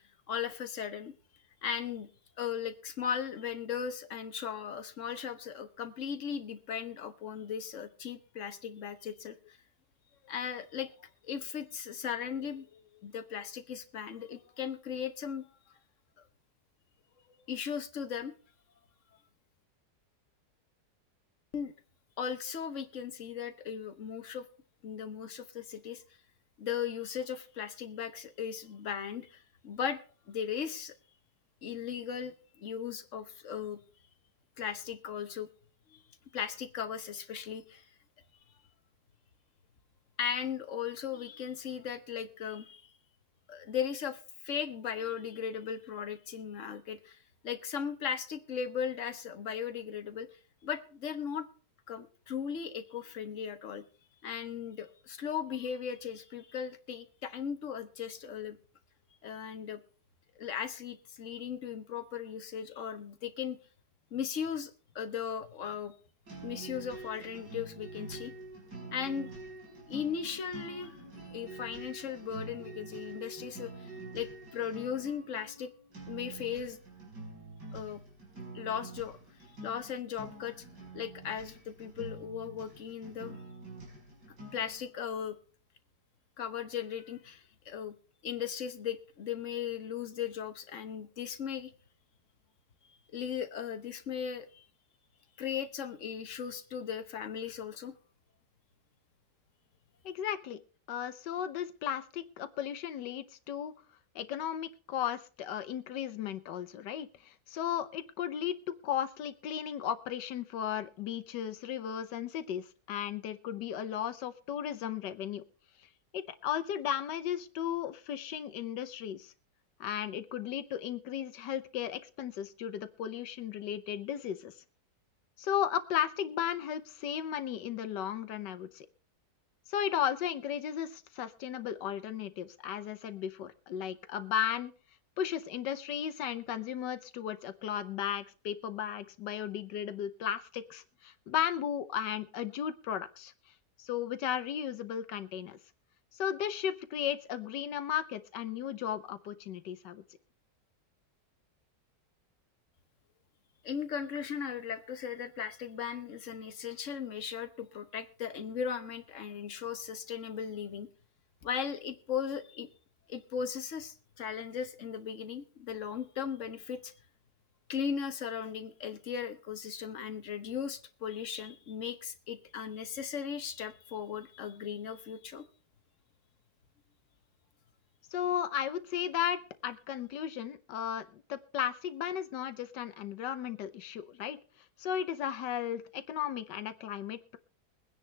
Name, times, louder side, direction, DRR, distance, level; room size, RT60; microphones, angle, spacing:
voice 1, 0.3-1.1 1.6-2.1 2.4-9.6 10.2-15.5 17.5-18.3 21.5-21.7 22.2-24.4 24.8-26.0 26.6-30.0 30.3-30.9 31.6-33.8 34.6-35.5 35.9-36.0 36.3-37.8 40.2-42.9 43.5-50.3 50.6-51.5 51.9-53.8 54.2-58.6 59.2-59.8 60.4-63.6 64.1-65.9 66.4-68.3 68.9-69.3 69.9-70.9 71.3-75.7 76.1-76.8 77.7-78.0 78.5-79.2 79.6-80.5 80.9-83.4 84.5-85.4 86.4-87.9 88.2-91.7 93.1-94.6 95.4-97.9 153.6-160.9 161.4-162.7 163.1-166.9 167.7-175.4, left 8 dB, 50° left, 9 dB, 1.3 m, -37 dB
sound 1, 66.3-84.8, right 2 dB, 85° right, 5.6 m, -47 dB
voice 2, 100.0-100.6 100.9-103.7 104.1-115.4 116.1-119.3 119.8-124.5 125.4-128.9 129.7-134.7 135.2-143.3 143.8-145.6 146.1-150.0 178.1-184.4 184.8-187.4, left 10 dB, 85° left, 11 dB, 1.5 m, -35 dB
22.0 x 9.9 x 3.3 m, 0.39 s
omnidirectional pair, 1.8 m